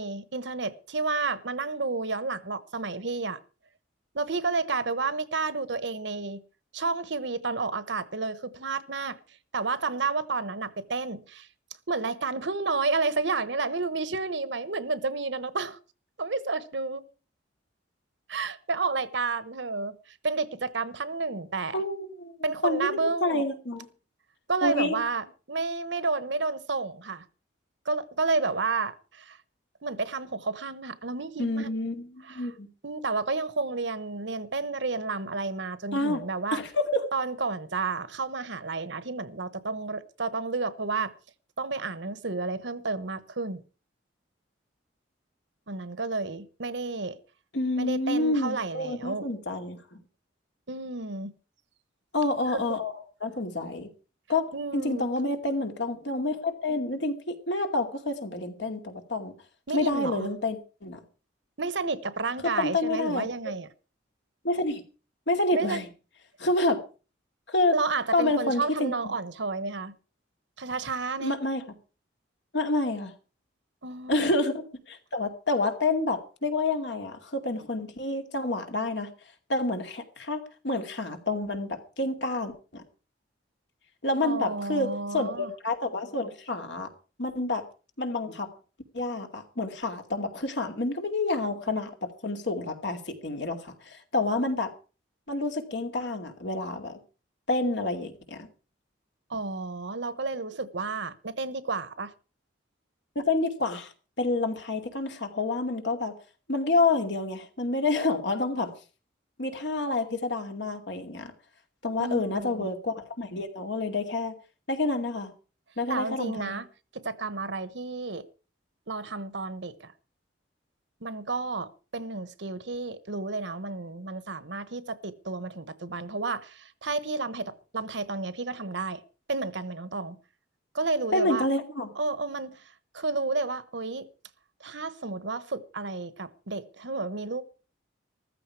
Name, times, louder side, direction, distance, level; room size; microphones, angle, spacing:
voice 1, 0.0-3.4 4.1-6.4 6.7-9.2 9.5-11.5 11.9-15.8 16.2-17.0 18.3-21.8 22.4-23.4 24.5-27.2 27.8-29.4 29.8-31.7 32.3-32.5 32.8-36.6 37.1-41.1 41.6-43.6 45.7-47.2 47.8-49.3 50.7-51.3 52.5-52.8 54.5-55.1 59.7-60.3 61.6-63.7 65.5-65.8 67.7-69.9 70.6-71.3 73.8-74.2 84.2-85.5 99.3-102.1 112.0-112.7 115.9-116.6 116.9-118.2 118.9-119.9 121.0-129.0 129.3-130.2 130.7-131.5 132.0-134.1 134.6-137.4, right 3 dB, 70° right, 1.1 m, -31 dB
voice 2, 21.7-22.3 22.6-23.9 24.6-24.9 31.4-32.7 35.9-36.2 36.5-37.1 47.5-50.0 52.1-52.9 53.2-53.9 54.3-54.4 54.7-59.3 59.7-61.0 62.6-63.5 64.4-64.8 65.3-65.8 66.4-66.8 67.5-67.7 68.1-69.1 71.2-71.6 72.5-73.1 74.1-79.1 79.5-82.8 84.0-86.9 87.2-87.6 88.0-88.5 88.9-94.7 95.3-97.0 97.5-98.5 103.2-103.9 104.2-106.1 106.5-108.7 109.4-111.3 111.8-114.3 114.7-115.3 115.8-116.6 131.1-131.9, left 2 dB, 65° left, 2.5 m, -28 dB
14.5 x 14.0 x 4.8 m
head